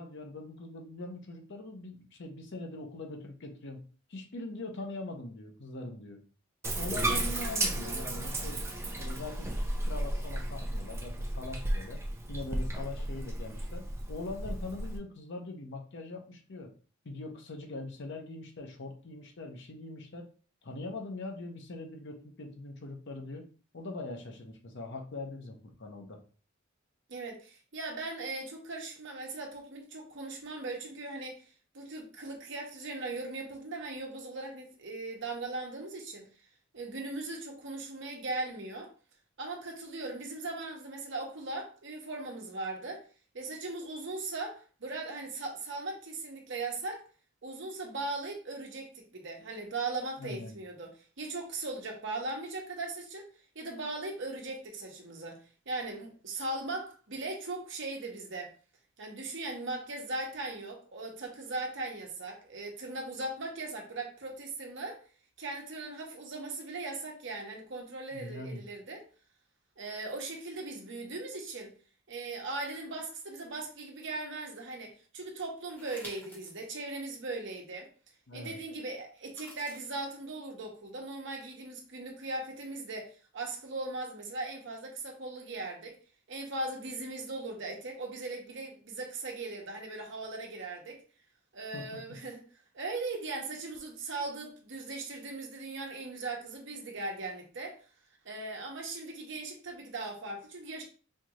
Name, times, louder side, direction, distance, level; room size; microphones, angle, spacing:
voice 1, 0.0-3.8 4.1-6.2 6.7-8.6 9.0-12.0 12.3-16.7 17.0-20.3 20.6-23.4 23.7-26.2 50.2-50.5 68.1-68.6 78.3-78.6 91.7-92.0, left 2 dB, 65° left, 0.8 m, -42 dB
Bathtub (filling or washing), 6.6-15.0, right 1 dB, 15° right, 0.5 m, -34 dB
voice 2, 27.1-31.4 31.7-36.3 36.7-38.9 39.4-43.0 43.3-47.1 47.4-50.9 51.2-53.3 53.5-58.5 59.0-65.0 65.4-69.0 69.8-71.7 72.1-77.9 78.3-85.9 86.3-91.0 91.5-92.4 92.7-97.8 98.2-100.8, right 2 dB, 65° right, 1.0 m, -39 dB
sound 1, 75.7-76.6 77.1-77.2 79.2-79.9, left 1 dB, 10° left, 1.1 m, -49 dB
4.5 x 2.4 x 3.0 m
head